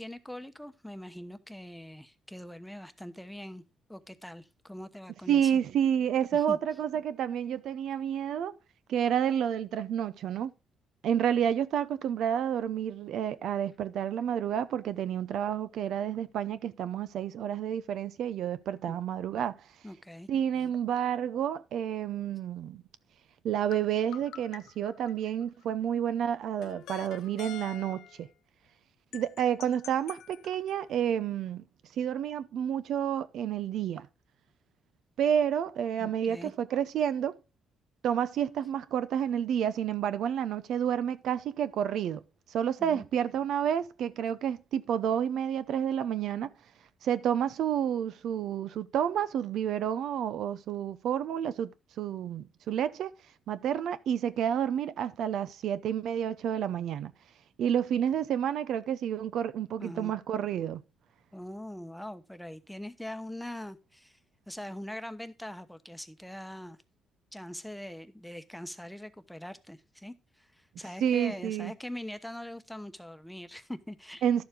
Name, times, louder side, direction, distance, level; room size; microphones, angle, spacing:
voice 1, 0.0-3.6 3.9-5.5 6.3-6.6 18.9-19.0 19.8-20.3 36.0-36.5 42.8-43.0 59.8-60.1 61.3-64.2 64.5-66.8 67.3-74.2, left 1 dB, 5° left, 0.9 m, -42 dB
voice 2, 5.3-8.6 8.9-10.5 11.0-19.5 20.3-22.8 23.4-28.3 29.1-31.6 32.0-34.1 35.2-37.4 38.0-42.2 42.5-46.5 47.0-51.7 52.0-53.1 53.5-57.1 57.6-60.8 71.0-71.7 74.2-74.4, right 9 dB, 75° right, 0.5 m, -30 dB
sound 1, 23.7-25.6 26.6-28.3 29.1-30.8, left 11 dB, 80° left, 0.6 m, -47 dB
11.5 x 7.0 x 3.7 m
cardioid pair, 90°, 0 cm